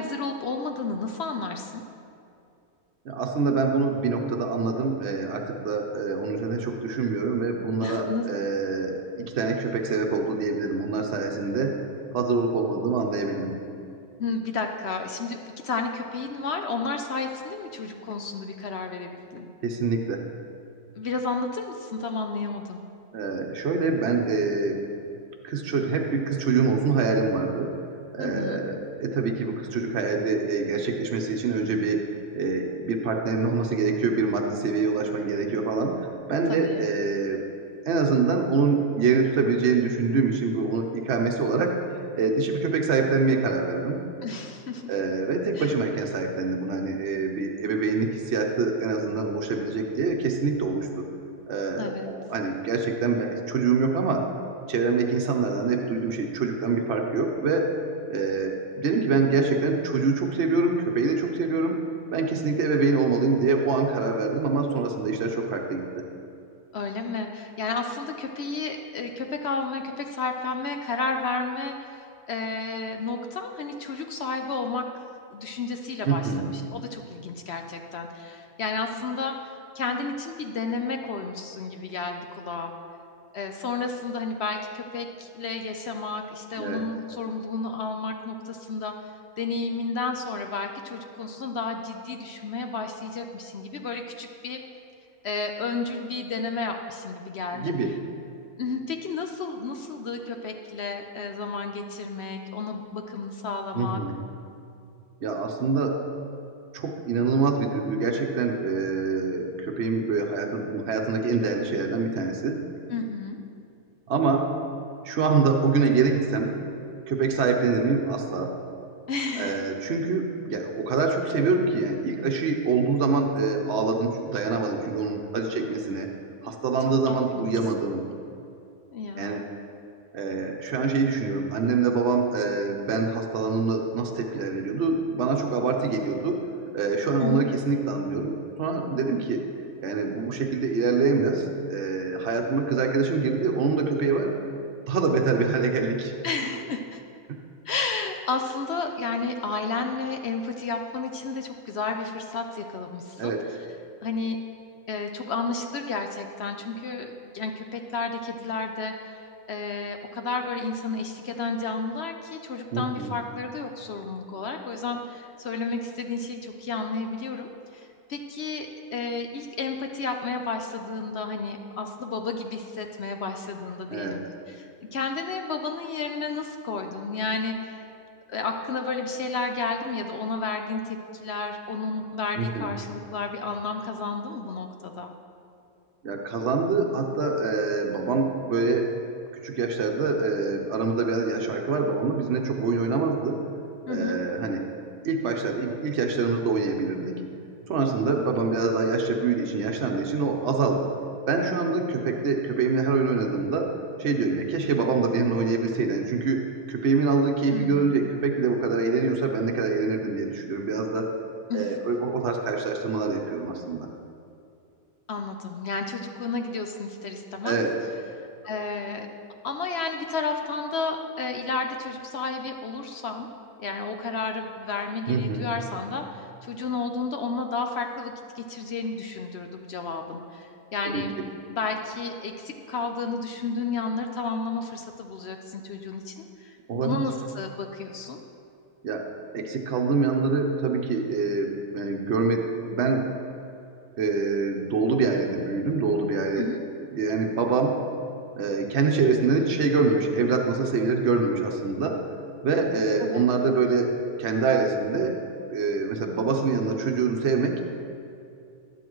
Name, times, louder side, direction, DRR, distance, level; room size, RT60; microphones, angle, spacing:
voice 1, 0.0-1.8 7.8-8.5 14.2-15.4 15.6-19.5 20.9-22.8 28.2-28.6 36.5-36.8 44.2-44.9 45.6-45.7 51.8-52.1 66.7-74.8 75.3-79.3 79.7-82.7 83.3-94.6 95.2-97.9 98.6-104.0 112.9-113.4 119.1-119.6 125.4-125.8 126.5-127.5 128.9-129.5 137.2-137.5 146.2-147.0 147.6-153.6 154.0-154.4 154.9-174.2 174.5-177.8 178.3-185.1 193.9-194.2 207.5-208.0 211.5-211.7 215.1-217.6 218.1-219.1 219.4-223.3 223.6-231.1 231.5-238.2 246.4-246.6 253.0-253.3, left 4 dB, 60° left, 4 dB, 0.7 m, -32 dB
voice 2, 3.0-11.8 12.1-13.6 19.6-20.2 23.1-24.8 25.4-27.7 28.1-37.4 37.8-41.8 42.2-44.0 44.9-51.0 51.5-54.2 54.7-57.7 58.1-61.8 62.1-66.0 76.1-76.5 86.6-86.8 97.5-97.9 103.7-104.2 105.2-106.0 106.7-112.6 114.1-114.5 115.0-116.5 117.1-118.5 119.4-126.1 126.4-128.0 129.2-129.4 130.1-136.4 136.7-139.4 139.8-144.4 144.8-146.1 147.3-147.4 153.2-153.4 162.7-163.1 173.9-174.2 182.4-182.7 186.0-188.9 189.4-193.4 193.9-194.7 195.0-197.2 197.7-200.9 201.3-203.7 204.0-211.1 211.5-213.9 217.4-217.7 225.1-225.5 230.8-231.1 236.7-237.0 238.8-239.1 239.3-243.1 244.0-246.5 246.9-247.8 248.4-252.0 252.4-253.9 254.2-255.2 255.5-257.6, right 4 dB, 60° right, 2 dB, 0.9 m, -25 dB
12.0 x 9.4 x 3.1 m, 2.6 s
omnidirectional pair, 1.5 m